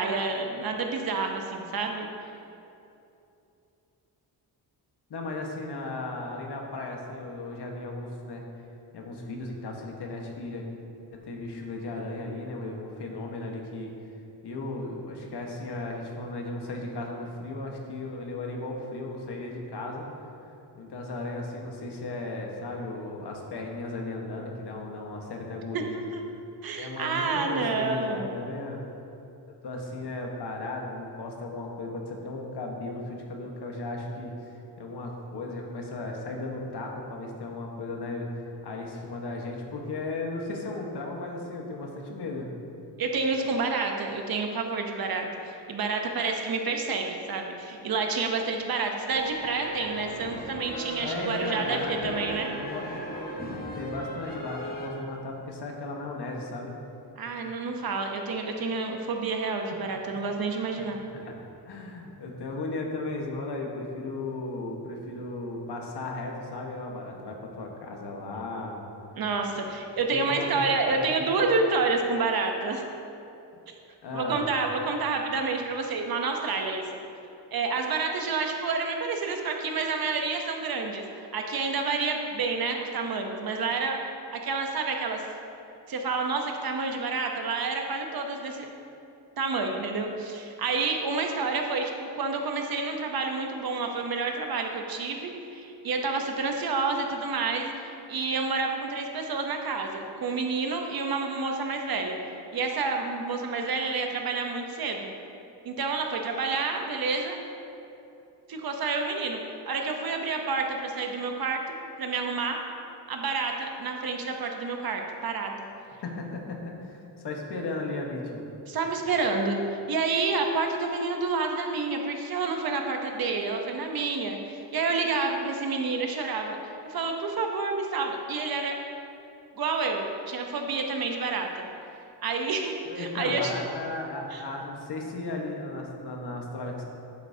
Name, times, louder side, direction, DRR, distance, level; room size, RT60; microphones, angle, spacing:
voice 1, 0.0-2.1 25.7-26.2 26.6-28.3 43.0-52.5 57.2-61.0 69.2-72.8 74.1-76.8 77.5-84.0 84.3-85.2 85.9-88.7 89.4-105.1 105.6-107.4 108.5-109.4 109.7-111.6 112.0-112.6 113.1-115.7 118.7-128.8 129.6-131.5 132.2-133.5 134.3-134.4, right 4 dB, 55° right, 3 dB, 0.9 m, -29 dB
voice 2, 5.1-8.4 8.9-10.7 11.1-13.9 14.4-20.1 20.8-26.0 26.8-28.8 29.6-42.5 51.0-52.9 53.8-56.7 60.1-60.2 60.9-61.3 61.7-68.8 70.1-71.3 74.0-74.4 116.0-118.5 132.9-136.8, left 2 dB, 70° left, 0 dB, 1.4 m, -35 dB
sound 1, 49.1-54.9, right 1 dB, 20° left, 1.4 m, -36 dB
11.0 x 8.4 x 2.8 m, 2.8 s
wide cardioid pair, 150°, 42 cm